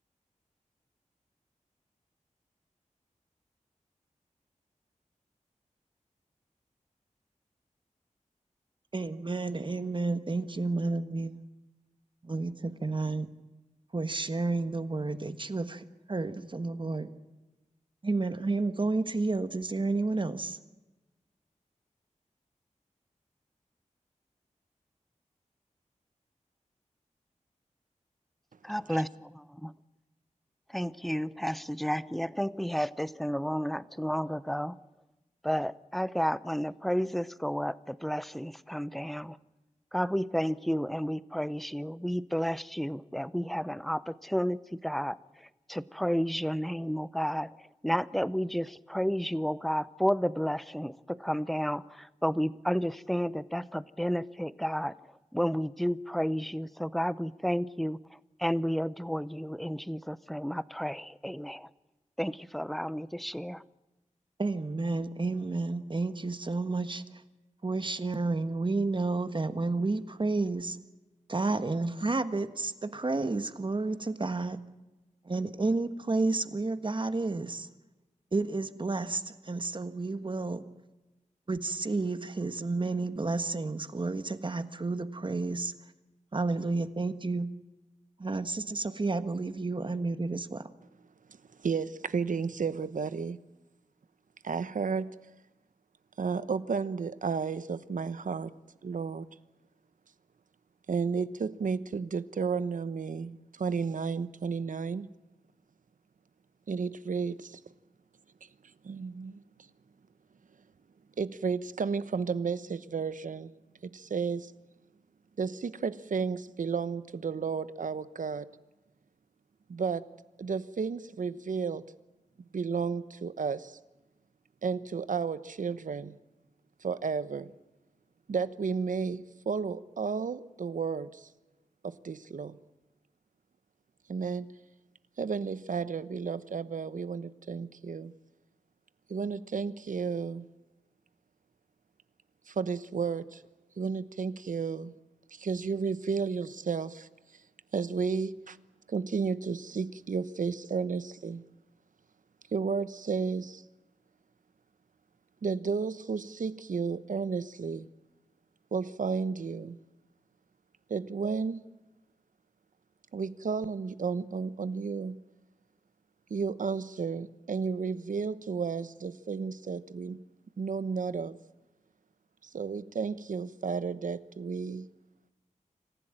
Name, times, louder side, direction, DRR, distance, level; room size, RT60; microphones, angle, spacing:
voice 1, 8.9-11.5 12.2-13.3 13.9-17.1 18.0-20.6 64.4-67.2 67.6-70.8 71.3-74.6 75.2-77.7 78.3-80.6 81.5-85.7 86.3-87.5 88.2-90.7, right 3 dB, 40° right, 10 dB, 1.5 m, -31 dB
voice 2, 28.6-29.7 30.7-34.8 35.4-39.4 39.9-47.6 47.8-54.9 55.3-61.7 62.2-63.6, equal, ahead, 17 dB, 0.7 m, -32 dB
voice 3, 91.6-93.4 94.4-95.1 96.2-98.5 98.8-99.3 100.9-105.1 106.7-107.6 108.8-109.4 111.2-113.5 113.8-114.5 115.4-118.5 119.7-120.0 120.4-121.8 122.5-123.8 124.6-126.1 126.8-127.5 128.3-131.3 131.8-132.6 134.1-134.5 135.2-138.1 139.1-140.5 142.5-143.4 143.8-144.9 145.3-147.1 147.7-148.6 148.9-151.4 152.5-153.6 155.4-157.9 158.7-159.8 160.9-161.6 163.1-165.2 166.3-170.2 170.6-171.4 172.5-174.9, right 5 dB, 85° right, 14 dB, 1.0 m, -32 dB
26.5 x 15.5 x 9.0 m, 1.1 s
wide cardioid pair, 90°, 13 cm